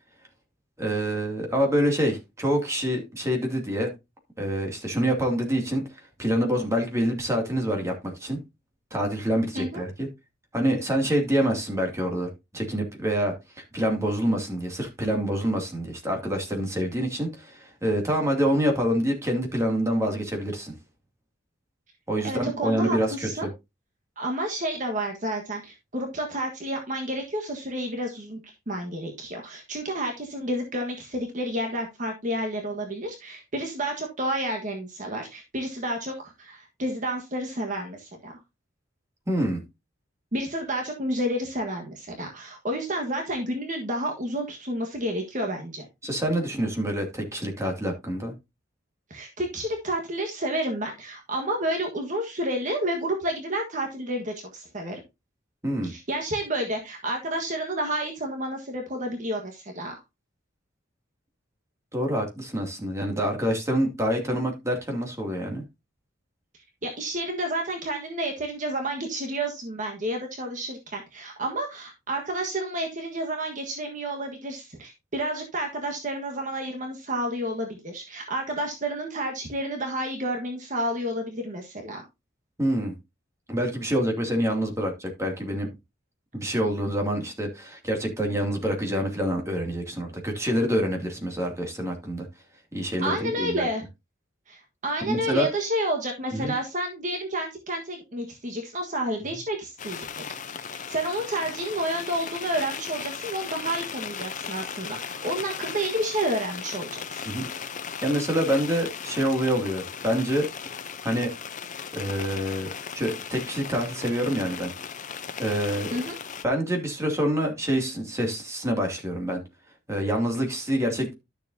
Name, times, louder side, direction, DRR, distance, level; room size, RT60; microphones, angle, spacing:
voice 1, 0.8-3.9 4.4-5.8 6.2-8.4 8.9-10.1 10.5-20.7 22.1-23.5 39.3-39.6 46.0-48.3 55.6-55.9 61.9-65.6 82.6-82.9 83.5-85.7 86.3-92.3 92.7-93.7 95.0-95.5 96.3-96.5 107.3-107.4 108.0-110.5 111.0-111.3 111.9-112.7 112.9-114.7 115.4-115.9 116.4-119.4 119.9-121.1, equal, 15° right, 1 dB, 2.5 m, -26 dB
voice 2, 22.2-23.5 24.2-38.3 40.3-45.9 49.1-55.0 55.8-60.0 66.8-82.1 93.0-93.8 94.5-100.1 100.5-107.3 115.9-116.2, right 1 dB, 40° right, 3 dB, 1.5 m, -30 dB
sound 1, 99.8-116.4, left 7 dB, 40° left, 0.7 m, -37 dB
12.0 x 7.0 x 2.7 m, 0.23 s
head